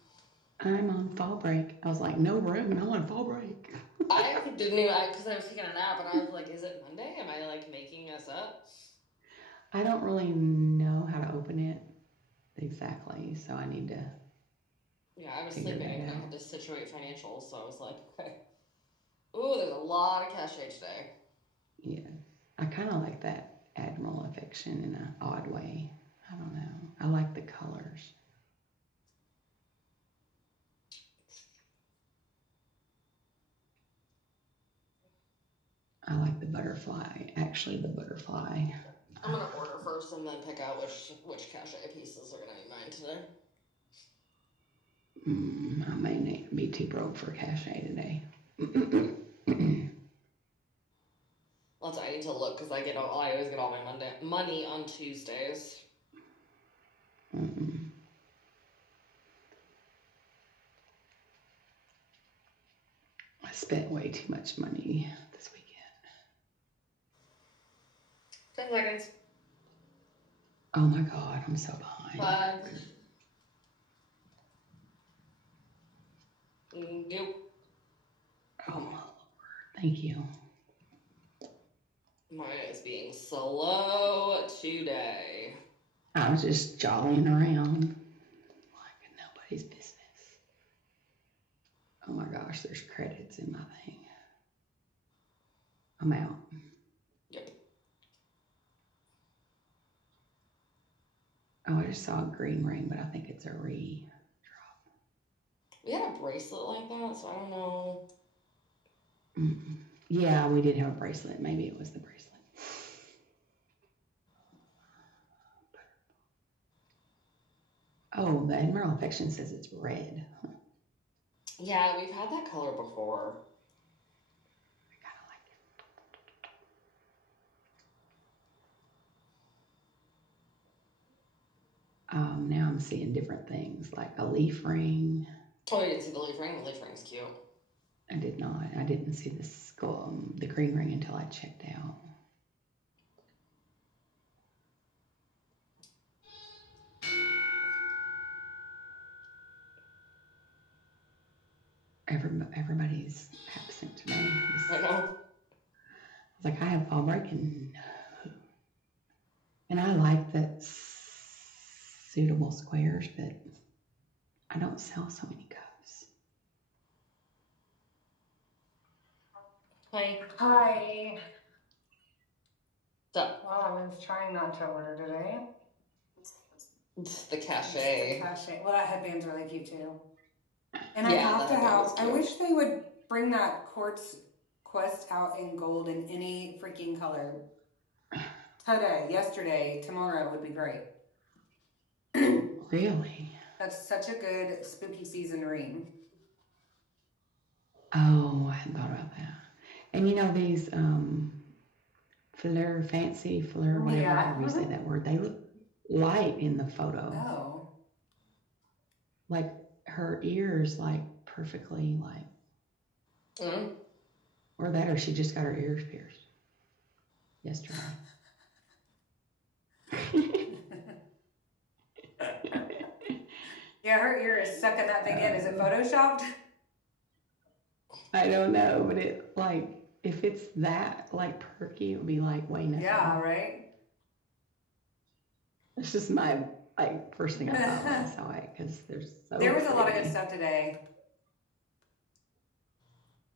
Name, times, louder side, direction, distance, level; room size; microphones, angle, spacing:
voice 1, 0.6-4.1 6.1-6.2 9.3-11.8 12.6-14.1 15.5-16.2 21.8-22.2 22.6-23.4 23.8-25.9 26.2-28.1 36.0-39.7 40.9-41.0 45.2-48.2 48.6-49.1 49.5-49.9 57.3-57.9 63.4-66.2 70.7-72.3 78.6-79.1 79.4-80.4 86.1-87.9 88.7-89.9 92.0-94.1 96.0-96.3 101.6-104.0 104.5-104.7 109.4-109.8 110.1-112.2 112.6-113.1 115.7-115.8 118.1-120.6 125.0-125.4 132.1-135.4 138.1-141.9 152.1-154.7 155.9-158.3 159.7-163.3 164.5-166.0 180.7-181.0 188.1-188.5 192.7-193.6 197.9-201.4 202.3-205.3 205.9-207.2 209.3-209.5 209.9-211.0 211.3-212.2 214.6-216.2 217.4-217.9 219.9-220.5 222.5-223.7 224.6-224.7 225.1-225.7 228.1-229.7 230.0-233.2 235.8-236.5 236.8-239.0 239.3-240.1, right 3 dB, 50° right, 0.4 m, -32 dB
voice 2, 4.1-8.9 15.2-18.3 19.3-21.1 30.9-31.0 31.3-31.4 39.2-43.3 43.9-44.0 51.8-55.8 68.5-69.1 72.2-72.9 76.7-77.3 78.7-78.9 82.3-85.6 97.3-97.4 105.8-108.0 121.6-123.3 135.7-137.3 154.7-155.1 169.9-170.2 173.1-173.3 177.0-178.3 181.0-182.2 213.4-213.7 227.9-228.0 228.8-228.9, left 2 dB, 25° left, 0.6 m, -35 dB
sound 1, 146.3-149.8 153.3-155.1, left 2 dB, 55° left, 1.5 m, -34 dB
voice 3, 170.4-171.3 173.4-175.4 177.6-177.7 178.2-180.0 180.9-182.8 183.1-184.2 184.7-187.4 188.7-190.8 192.1-192.4 193.6-195.8 203.7-204.6 207.1-207.6 217.7-217.9 220.9-221.0 222.2-222.6 223.8-226.3 232.8-233.5 237.3-238.1 239.4-240.8, left 3 dB, 75° left, 0.7 m, -30 dB
5.4 x 2.0 x 4.1 m
head